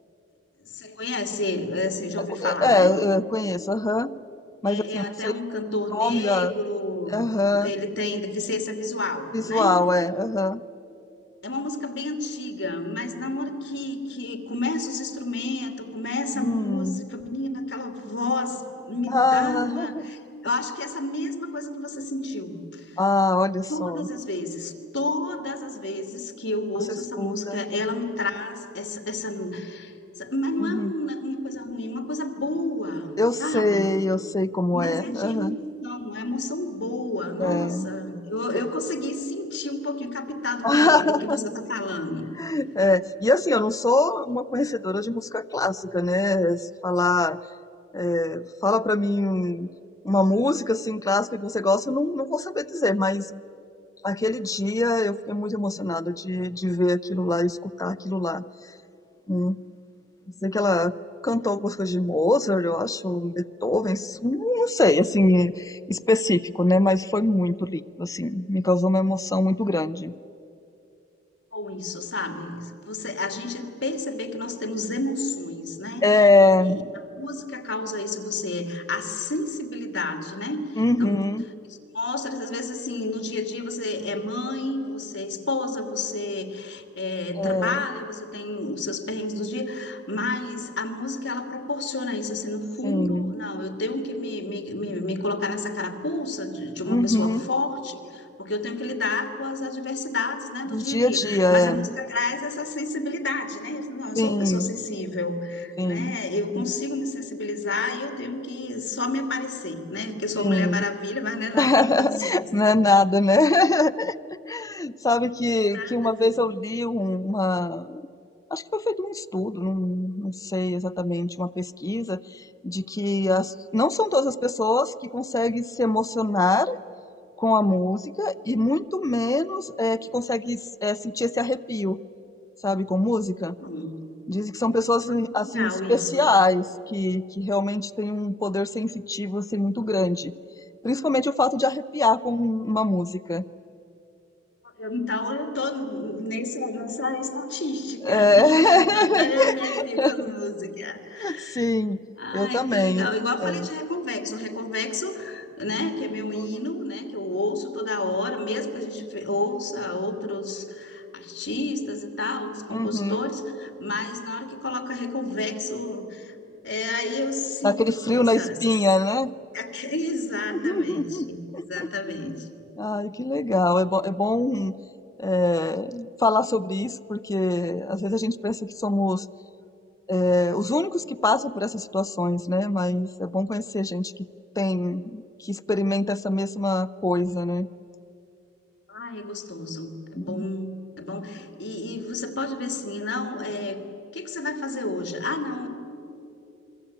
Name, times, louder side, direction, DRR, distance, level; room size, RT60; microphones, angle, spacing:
voice 1, 0.7-2.9 4.7-7.1 7.5-9.7 11.4-23.0 23.7-29.9 30.2-33.1 33.4-33.9 34.7-35.5 35.8-42.3 71.5-76.0 76.6-76.7 77.2-80.6 81.0-81.3 81.9-112.7 115.7-116.3 133.6-133.9 135.1-135.2 135.4-136.3 144.8-151.6 152.2-166.3 166.6-168.6 169.5-171.4 171.7-172.5 188.9-193.8 194.1-195.7, left 2 dB, 75° left, 6 dB, 2.8 m, -30 dB
voice 2, 2.4-4.1 4.6-5.3 5.9-6.5 7.1-7.7 9.3-10.6 16.4-17.1 19.1-19.9 23.0-24.1 27.2-27.6 30.6-30.9 33.2-35.6 37.4-37.9 40.6-41.4 42.4-47.4 47.9-49.7 50.0-53.3 54.0-58.4 59.3-59.6 60.4-60.9 61.2-70.1 76.0-76.8 80.8-81.5 87.3-87.8 92.8-93.3 96.9-97.4 100.7-101.9 104.2-104.7 105.8-106.1 106.5-106.6 110.4-110.8 111.5-114.1 114.5-118.0 118.5-126.8 127.4-132.0 132.6-133.6 134.3-140.3 140.8-143.4 148.0-150.3 151.2-152.0 152.3-153.1 153.4-153.7 162.7-163.2 167.6-169.3 170.5-171.3 171.5-172.4 172.8-174.7 175.2-179.2 180.1-184.1 184.6-187.7 190.2-190.5, left 2 dB, 20° left, 12 dB, 0.6 m, -23 dB
28.0 x 23.0 x 8.9 m, 2.8 s
head